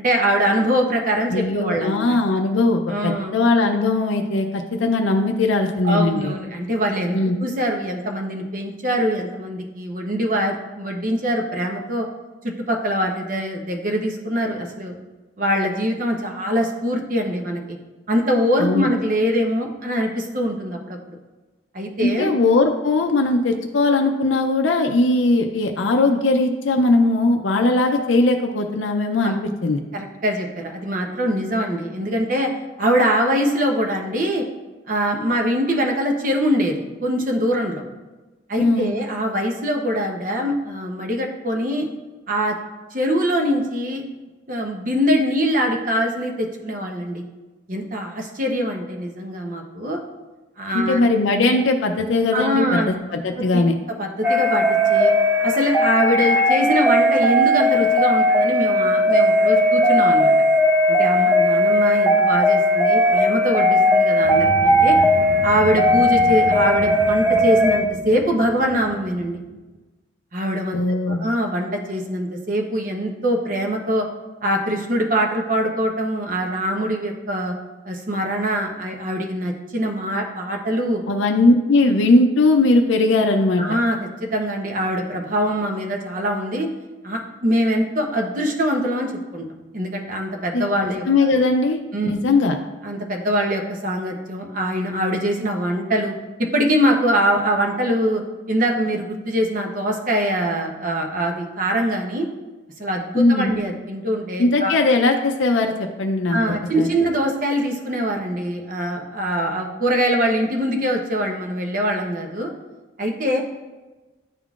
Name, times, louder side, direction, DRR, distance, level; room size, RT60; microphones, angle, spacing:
voice 1, 0.0-2.2 2.9-3.4 5.8-12.1 12.4-15.0 15.4-17.8 18.1-21.2 21.7-22.3 29.2-29.3 29.9-32.5 32.8-34.4 34.9-37.8 38.5-41.9 42.3-42.6 42.9-44.0 44.5-47.2 47.7-50.0 50.6-51.0 52.3-52.9 53.4-53.6 54.0-55.1 55.4-60.3 60.9-65.0 65.4-69.4 70.3-74.1 74.4-77.5 77.8-81.0 83.6-86.7 87.0-89.5 89.7-91.3 91.9-92.2 92.8-96.1 96.4-98.2 98.5-102.3 102.8-104.7 106.3-112.5 113.0-113.4, equal, 45° right, 2 dB, 0.8 m, -23 dB
voice 2, 1.3-6.3 7.1-7.4 18.6-18.9 22.0-29.8 38.6-38.9 50.7-53.7 70.7-71.2 81.1-83.6 90.5-90.6 91.1-92.6 103.1-103.5 104.4-106.4 106.8-106.9, left 2 dB, 90° left, 4 dB, 0.5 m, -19 dB
sound 1, 54.2-67.8, left 1 dB, 10° right, 0.6 m, -17 dB
sound 2, 64.2-69.8, right 1 dB, 90° right, 0.6 m, -33 dB
10.5 x 3.7 x 2.4 m, 1.2 s
head